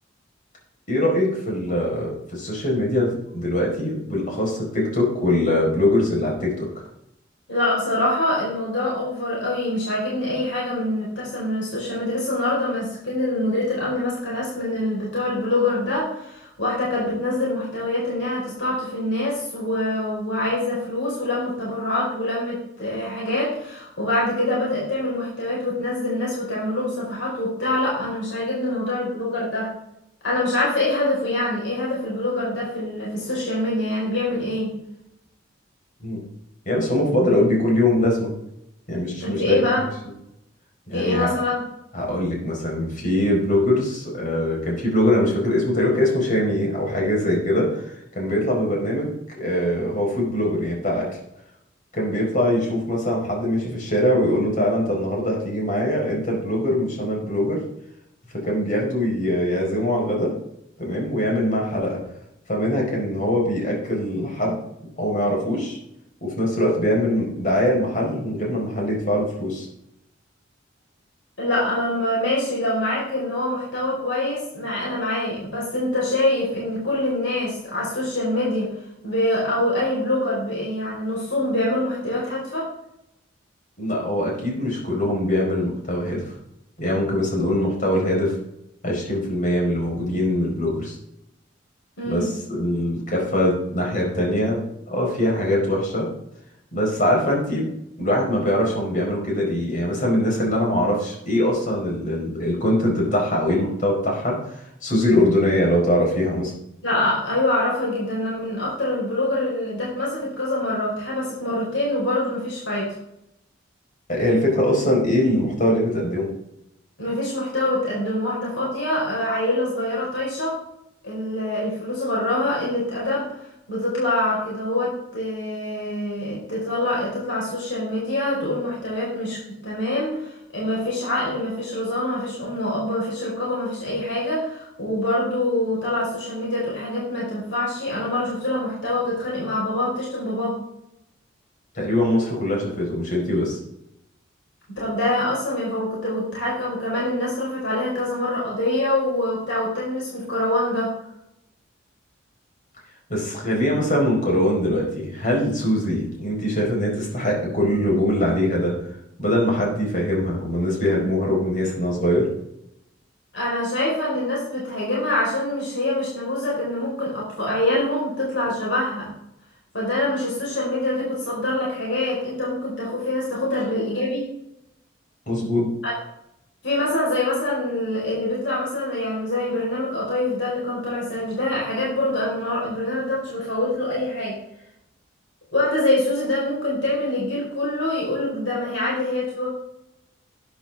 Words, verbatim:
إيه رأيك في ال في السوشيال ميديا دلوقتي بالأخص التيك توك والبلوجرز اللي على التيك توك؟ لا، بصراحة الموضوع اوفر قوي، مش عاجبني اي حاجة من اللي بتحصل من السوشيال ميديا. لسه النهاردة ماسكين مديرية الامن ماسكة ناس من ال- بتوع البلوجر ده. واحدة كانت بتنزل محتويات انها تستعطف الناس و... وعايزة فلوس ولمت تبرعات ولمت آه، حاجات. وبعد كده بدأت تعمل محتويات وتنزل ناس وتعمل لهم صفحات وبتاع. لا، انا مش عاجبني موضوع البلوجر ده. انا مش عارفة ايه هدفه، يعني ايه هدف البلوجر ده في ال... في السوشيال ميديا، يعني بيعمل ايه؟ مم. يعني بس هم في بعض الأوقات بيكون ليهم لازمة، يعني مش في مش ايه دايما بقى؟ مش في ايه يعني ه- مثلا؟ هقول لك مثلا في بلوجرز، آه كان في بلوجر أنا مش فاكر اسمه، تقريبا كان اسمه شامي أو حاجة زي كده. كان بيطلع ببرنامج، آه هو فود بلوجر يعني بتاع أكل. كان بيطلع يشوف مثلا حد ماشي في الشارع ويقول له تعالى انت النهارده هتيجي معايا، انت البلوجر مش انا البلوجر. فكان بياخده ي- يعزمه على الغدا، تمام، ويعمل معاه حلقة. فمنها كان هو بيأكل حد هو ما يعرفوش، وفي نفس الوقت بيعمل دعاية للمحل من غير ما المحل يدفع له فلوس. لا، انا م- ماشي لو معاك ان هو محتوى كويس، مع انا معاه. بس انت شايف ان كل الناس على السوشيال ميديا ب... او اي بلوجر ب... يعني نصهم بيعملوا محتويات هادفة؟ لا، هو أكيد مش كلهم بيعمل محتوى هادف. يعني ممكن مثلا نقول المحتوى الهادف عشرين في المية من اللي موجودين من البلوجرز. امم. بس الكفة الناحية التانية اه فيها حاجات وحشة. بس عارفه انت، الواحد ما بيعرفش هم بيعملوا كده ليه. يعني مثلا من الناس اللي انا ما اعرفش ايه اصلا الكونتنت بتاعها او ايه المحتوى بتاعها، سوزي الاردنيه لو تعرفيها مثلا. لا، ايوه اعرفها جدا. أنا من اكتر البلوجر اللي ده اتمسكت كذا مرة واتحبست مرتين وبرضه مفيش فايدة. هي الفكره اصلا ايه المحتوى اللي بتقدمه؟ مفيش محتوى بتقدم. واحدة فاضية، آه، عيلة صغيرة طايشة. ال- الفلوس غراها قلة أدب. بتطلع كده هو تطلع تطلع على السوشيال ميديا تقول محتويات مش تمام. مفيش عقل، مفيش رزانة، مفيش أم وأب، مفيش رقابة، مفيش أي حاجة. وبرضو طلع على السوشيال ميديا تقول حاجات ما تنفعش. أنا مرة شفت لها محتوى بتتخانق مع باباها وبتشتم باباها. تقريبا مصر كلها شافته مش انتي بس. طب ده اصلا ما ينفع. وكنت واتحكم كمان، الناس رفعت عليها كذا مرة قضية وبتاع. والتاني اللي اسمه الكروان ده. بس خلينا مثلا من قرارون دلوقتي، هل سوزي انتي شايفه ان هي تستحق كل الهجوم اللي عليها ده، بدل ما حد يفهمها وما الناس بيهاجموها رغم ان هي سنها صغير؟ انا شايفة ان الناس بتهاجمها عشان مش هي مش نموذج ان ممكن اطفال عيالهم تطلع شبهها. فده أنا مش السوشيال ميديا دي بتصدر لك حاجات انت ممكن تاخد، في ناس تاخدها بالايجابي. مظبوط. في مثلا زي مثلا اللي بيطلع مثلا يعني زي برنامج قطايف ده اللي كان طالع السنة، مش ده حاجات برضه. انا النهار- البرنامج ده مش بفوت له اي حاجة. واحدة زي سوزي ده ممكن تعمل للجيل كله يقولك ده، ما هي عادي هي تفوق.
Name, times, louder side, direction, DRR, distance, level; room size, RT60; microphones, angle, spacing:
voice 1, 0.9-6.7 36.0-36.2 36.7-38.3 38.9-39.8 40.9-41.3 41.9-47.9 48.1-51.1 51.9-57.6 58.3-60.3 60.8-62.0 62.5-64.5 65.0-65.8 66.2-69.7 83.8-86.2 86.8-88.3 88.8-90.9 92.0-96.1 96.7-97.7 98.0-106.5 114.1-116.3 141.7-143.6 153.1-158.7 159.2-162.3 175.3-175.7, left 1 dB, 45° left, -1 dB, 4.8 m, -22 dB
voice 2, 7.5-29.7 30.2-34.7 39.2-39.9 40.9-41.6 71.4-78.7 79.0-82.7 92.0-92.3 106.8-112.9 117.0-120.5 121.0-123.4 123.7-129.4 129.6-140.5 144.8-150.9 163.3-169.1 169.7-174.2 175.8-175.9 176.6-184.3 185.5-189.5, left 1 dB, 80° left, -5 dB, 4.8 m, -25 dB
12.5 x 10.0 x 3.6 m, 0.79 s
head